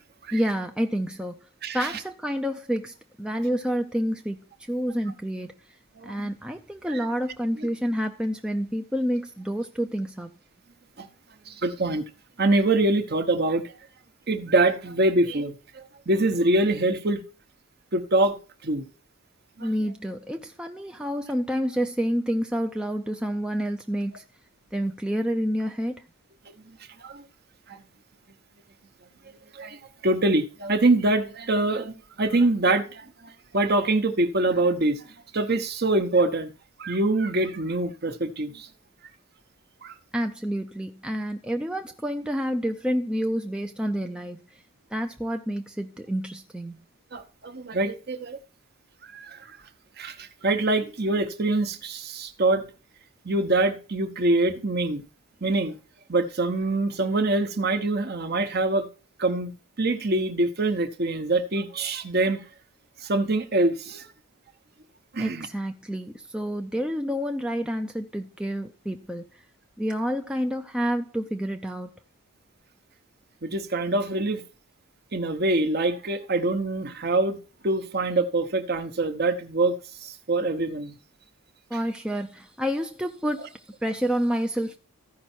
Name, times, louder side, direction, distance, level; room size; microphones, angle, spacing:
voice 1, 0.3-1.4 1.7-4.4 4.7-5.5 6.0-10.3 19.6-24.2 24.7-26.0 40.1-44.6 44.9-46.9 65.2-69.4 69.8-72.0 81.7-84.8, equal, 5° right, 0.5 m, -29 dB
voice 2, 1.6-1.9 6.0-6.2 6.9-7.0 7.6-7.7 11.0-11.1 11.5-12.1 12.4-13.7 14.3-17.2 17.9-18.4 18.6-18.9 19.6-19.7 26.5-27.2 27.7-27.8 29.5-35.0 35.3-36.5 36.8-38.7 39.8-39.9 47.1-48.4 49.0-49.6 50.0-52.6 53.2-55.0 55.4-55.7 56.1-58.9 59.2-62.4 63.0-64.1 65.1-65.5 73.4-74.4 75.1-77.4 77.6-81.0, right 2 dB, 45° right, 1.0 m, -25 dB
14.5 x 5.5 x 4.4 m
head